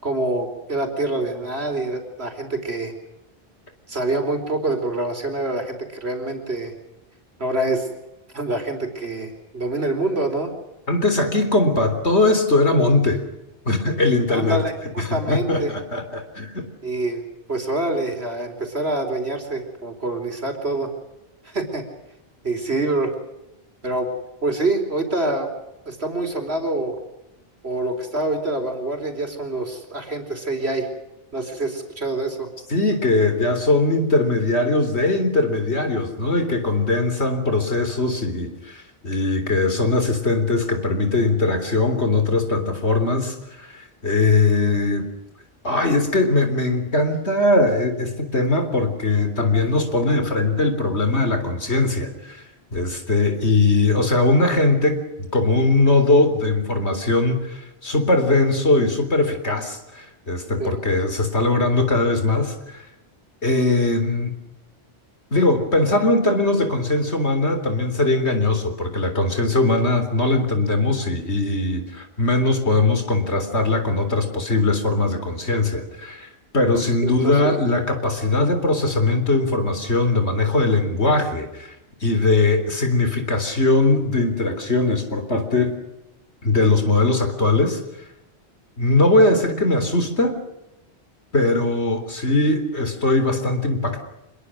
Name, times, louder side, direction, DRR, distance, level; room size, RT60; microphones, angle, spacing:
voice 1, 0.0-2.9 3.9-6.7 7.4-7.9 8.3-10.5 14.3-15.7 16.8-20.9 21.4-21.8 22.4-23.1 23.8-24.1 24.4-25.5 25.9-27.0 27.6-30.9 31.3-32.5 60.6-60.8 77.0-77.1 77.4-77.6, right 2 dB, 70° right, 5 dB, 4.6 m, -26 dB
voice 2, 10.9-13.2 13.7-14.6 15.0-16.7 32.7-45.1 45.6-52.4 52.7-62.8 63.4-64.3 65.3-76.3 76.5-81.7 82.0-85.8 86.4-87.8 88.8-90.4 91.3-94.1, left 2 dB, 80° left, 8 dB, 4.0 m, -20 dB
26.5 x 21.5 x 6.5 m, 0.92 s
omnidirectional pair, 1.1 m